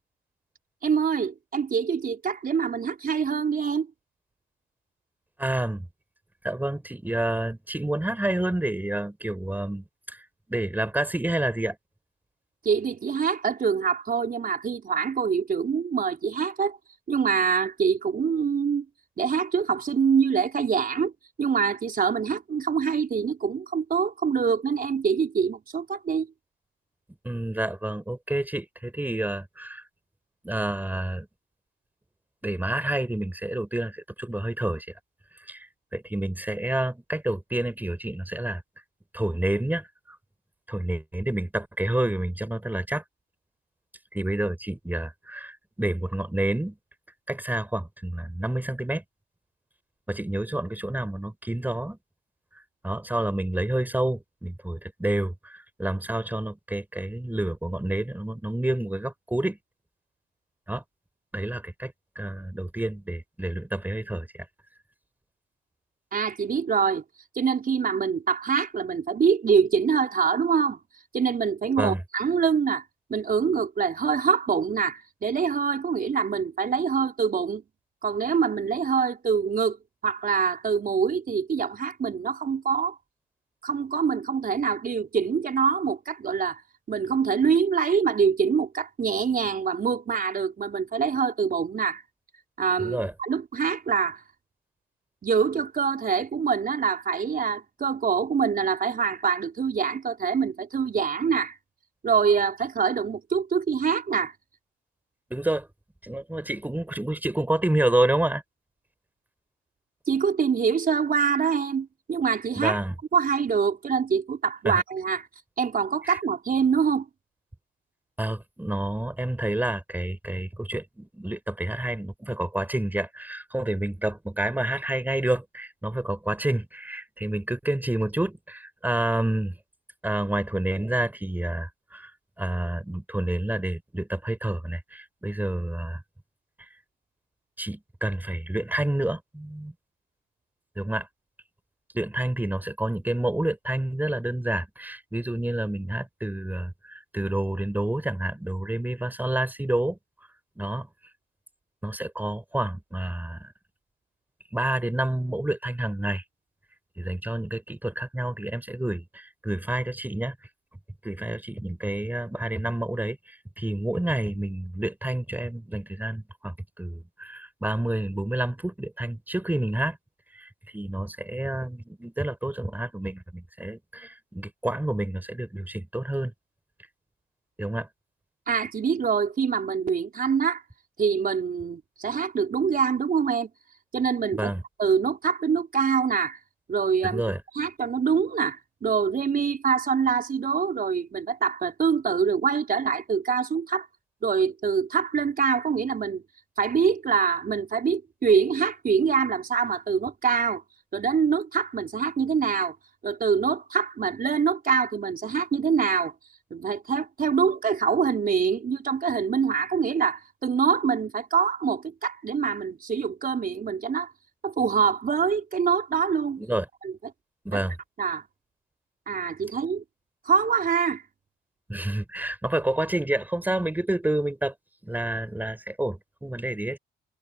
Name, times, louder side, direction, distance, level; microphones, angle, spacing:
voice 1, 0.8-3.9 12.6-16.8 17.1-18.8 19.2-21.1 21.4-26.3 66.1-67.0 67.3-70.8 71.1-72.8 73.1-77.6 78.0-79.8 80.0-83.0 83.6-86.6 86.9-92.0 92.6-94.2 95.2-101.6 102.0-104.3 110.1-112.8 113.1-115.3 115.6-117.1 178.5-180.6 181.0-183.5 183.9-184.5 184.8-186.4 186.7-187.2 187.5-193.9 194.2-196.2 196.6-200.6 200.9-202.8 203.0-206.1 206.5-214.1 214.4-216.4 216.8-216.9 218.0-218.2 219.1-219.8 220.2-221.0, right 6 dB, 45° right, 4.7 m, -25 dB
voice 2, 5.4-5.9 6.4-11.8 27.2-29.9 30.4-31.3 32.4-35.0 35.3-38.8 39.1-40.2 40.7-43.0 44.1-46.8 47.3-49.0 50.1-52.0 52.5-59.6 60.7-60.8 61.3-64.5 71.8-72.0 92.8-93.1 105.3-105.7 106.0-108.4 112.5-112.9 114.6-114.8 116.0-116.2 118.2-129.6 130.0-136.0 136.6-136.8 137.6-139.7 140.7-141.1 141.9-150.0 150.6-150.9 151.8-153.5 154.5-156.2 157.0-160.4 161.0-170.0 170.3-176.3 177.6-177.9 184.3-184.6 187.0-187.4 216.4-216.6 217.4-217.8 221.7-224.5 224.8-226.8, right 1 dB, 10° right, 5.1 m, -29 dB
cardioid pair, 90°, 20 cm